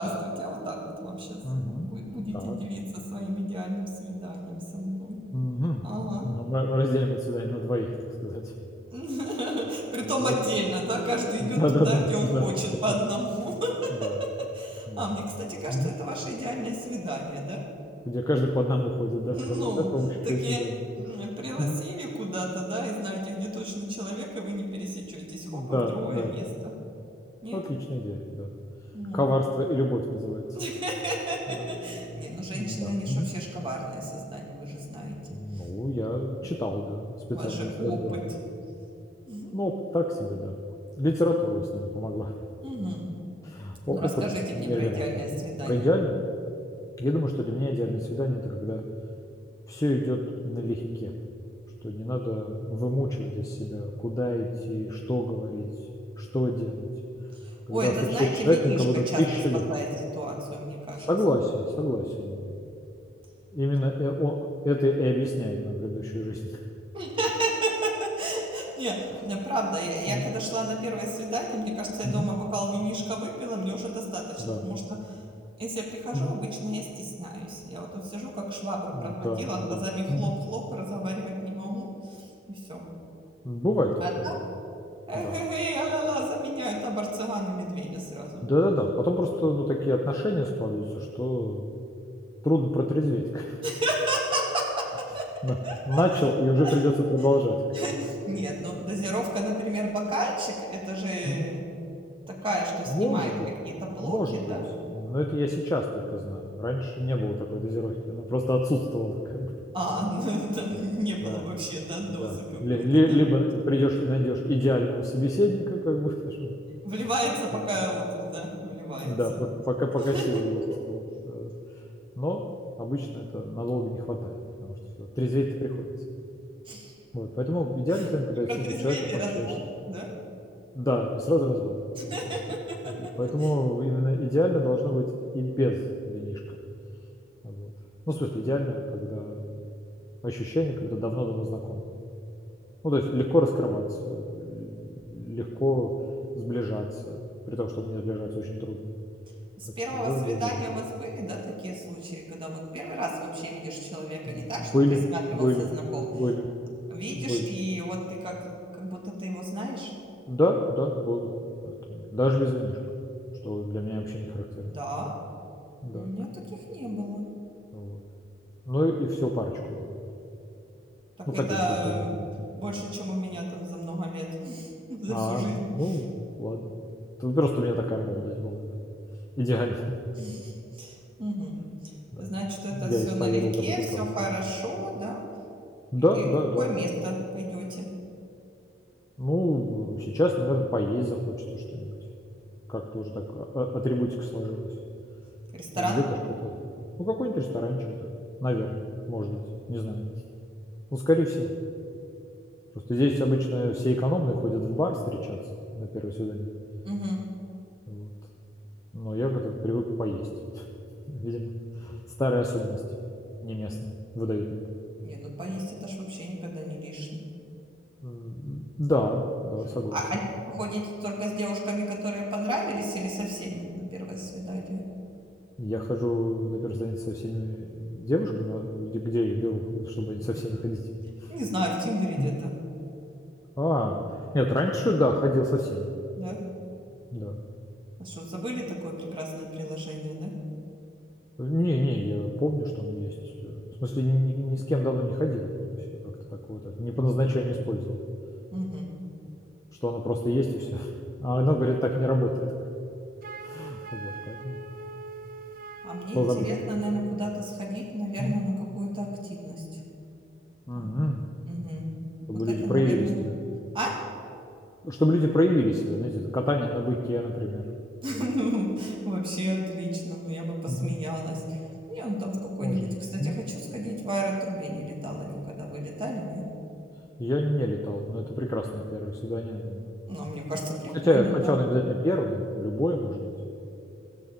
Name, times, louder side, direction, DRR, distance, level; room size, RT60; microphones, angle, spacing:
voice 1, 0.0-5.2 5.8-6.3 8.9-13.9 14.5-17.6 19.3-19.9 20.2-20.6 21.0-26.7 27.4-27.6 28.9-29.3 30.5-35.2 35.5-35.7 37.3-38.2 39.2-39.5 42.1-42.2 42.6-43.1 43.9-45.9 57.4-59.2 59.7-61.1 66.9-75.2 75.6-82.8 84.0-84.3 85.1-88.4 93.6-94.6 95.1-95.2 95.6-96.0 96.6-96.8 97.7-101.6 102.3-103.3 103.6-104.6 109.7-113.2 116.8-119.2 120.0-120.4 126.7-126.9 128.0-128.1 128.5-129.6 129.9-130.1 131.9-132.9 133.2-133.5 149.6-156.2 156.9-158.5 158.8-159.9 164.7-165.1 165.9-166.4 166.7-167.2 171.2-172.2 172.6-176.0 180.2-181.6 182.2-185.2 185.9-186.2 186.6-187.9 195.5-196.0 206.8-207.2 215.0-217.2 219.9-220.2 220.5-224.8 231.3-232.5 236.2-236.4 238.0-240.3 248.5-248.9 255.8-259.7 260.7-260.9 261.4-261.9 262.3-263.2 263.7-264.0 268.0-271.6 271.9-276.4 280.1-281.6, right 1 dB, 30° right, -1 dB, 2.4 m, -32 dB
voice 2, 1.4-1.9 2.3-2.6 5.3-5.8 6.2-7.9 8.2-8.5 10.2-10.3 11.4-12.4 14.0-14.2 14.9-15.0 15.7-15.9 18.1-20.8 21.6-21.8 25.5-26.3 27.5-28.5 29.1-30.4 31.5-33.3 35.3-38.2 39.5-40.5 41.0-42.3 43.4-44.0 44.5-45.0 45.7-46.1 47.0-48.8 49.7-50.2 50.4-51.1 51.8-55.7 56.2-56.9 57.7-59.6 61.1-62.5 63.5-64.4 64.6-66.6 70.1-70.3 72.0-72.3 74.4-74.6 76.1-76.3 78.9-80.3 83.4-83.9 84.2-84.3 85.1-85.3 88.4-91.7 92.4-93.6 95.4-95.5 95.9-97.8 101.2-101.5 102.9-103.4 103.9-104.6 104.9-109.5 111.2-111.5 112.1-116.6 119.0-121.5 122.2-122.4 122.8-124.3 124.6-125.9 127.1-129.5 130.7-132.6 132.8-135.1 135.3-135.8 136.1-136.6 137.4-137.7 138.1-139.7 140.2-141.8 142.8-145.9 146.3-148.9 149.9-150.5 154.3-155.0 155.3-155.7 156.1-156.4 157.1-157.5 160.3-161.3 161.6-162.8 163.4-164.7 165.8-166.1 167.7-168.0 168.7-170.0 171.3-172.0 175.1-176.0 176.4-176.8 177.2-178.8 179.4-179.9 182.1-182.3 182.7-183.9 185.9-186.7 189.2-191.2 191.5-192.0 192.7-194.7 195.8-196.0 196.4-196.5 197.0-198.1 198.4-199.4 199.7-200.0 200.9-201.5 202.9-205.4 205.7-206.5 207.9-208.1 208.9-210.3 210.5-210.6 211.1-211.5 211.8-212.8 213.4-214.7 218.0-220.0 225.6-230.8 231.2-231.3 232.2-232.3 233.6-235.9 237.1-237.4 241.4-243.1 243.4-245.8 246.0-246.1 246.5-248.0 249.8-250.9 251.2-252.5 253.4-254.6 256.1-256.5 258.2-258.4 260.7-261.2 262.3-263.3 264.8-267.6 270.7-270.9 272.6-273.4 277.2-279.9 281.0-283.3, left 1 dB, 20° left, 1 dB, 0.8 m, -27 dB
Wind instrument woodwind instrument, 253.2-256.9, right 3 dB, 50° right, 0.6 m, -41 dB
16.0 x 14.5 x 5.3 m, 2.8 s
head